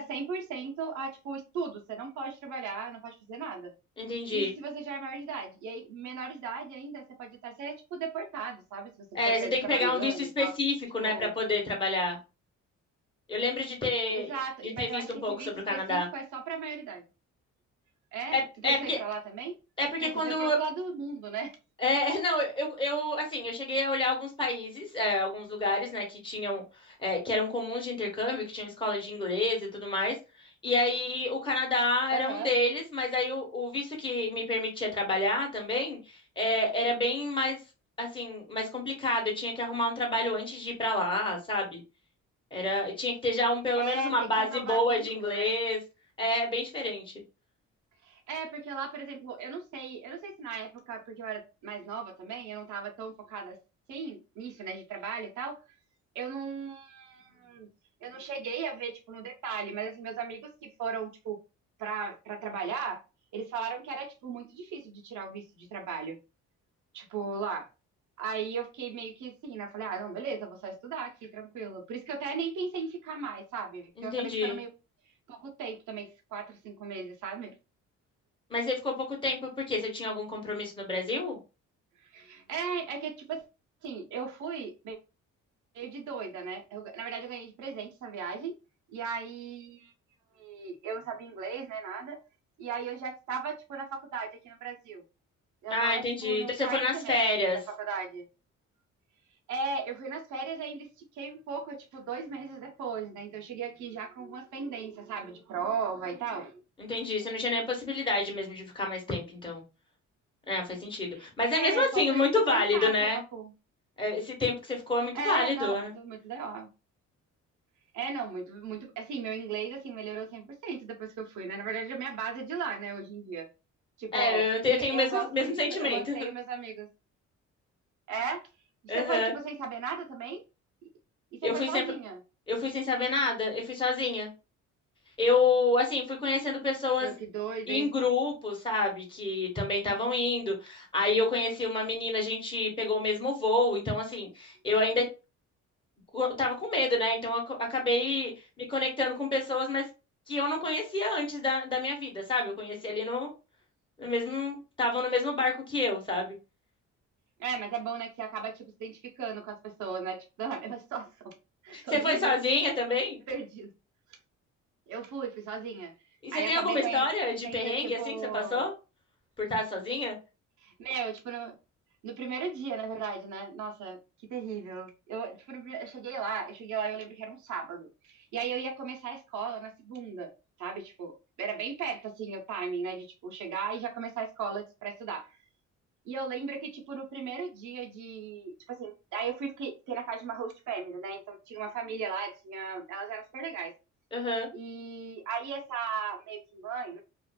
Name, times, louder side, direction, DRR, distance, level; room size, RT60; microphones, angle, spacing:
voice 1, 0.0-3.7 4.3-10.5 11.0-11.3 14.1-17.0 18.1-18.4 18.6-19.5 20.0-21.5 32.1-32.5 43.8-45.5 48.0-53.6 53.9-55.6 56.1-57.7 58.0-61.4 61.8-63.0 63.3-66.2 66.9-67.7 68.2-74.7 75.3-77.5 82.1-83.4 83.8-85.0 85.7-88.5 88.9-89.9 90.4-92.2 92.6-95.0 95.6-98.3 99.5-100.9 101.2-106.6 106.9-107.3 111.1-112.2 112.5-112.9 113.3-113.5 115.1-116.7 117.9-123.5 124.0-126.9 128.1-128.5 128.8-130.4 131.3-132.2 137.0-137.9 157.4-161.3 161.6-162.3 163.3-163.7 164.9-165.9 166.3-167.0 167.4-168.6 170.6-171.5 172.0-174.0 174.3-180.3 180.6-185.3 186.1-193.7 194.5-197.0, right 6 dB, 75° right, 1 dB, 0.8 m, -37 dB
voice 2, 4.0-4.5 9.1-12.2 13.3-14.3 14.8-16.1 18.3-19.0 19.8-20.6 21.8-26.6 27.0-30.1 30.6-37.6 38.0-41.8 42.5-45.8 46.2-47.1 74.0-74.6 78.5-78.9 79.2-81.4 95.7-97.6 106.8-109.6 110.5-113.2 114.0-115.9 124.1-126.2 128.9-129.3 131.4-131.8 132.5-134.3 135.2-137.2 137.7-145.0 146.1-148.3 148.6-149.8 150.3-153.3 154.0-156.3 161.7-163.2 166.2-168.7 169.4-170.2 194.1-194.5, left 2 dB, 15° left, 0 dB, 1.1 m, -29 dB
2.5 x 2.4 x 2.2 m, 0.29 s
cardioid pair, 90°, 30 cm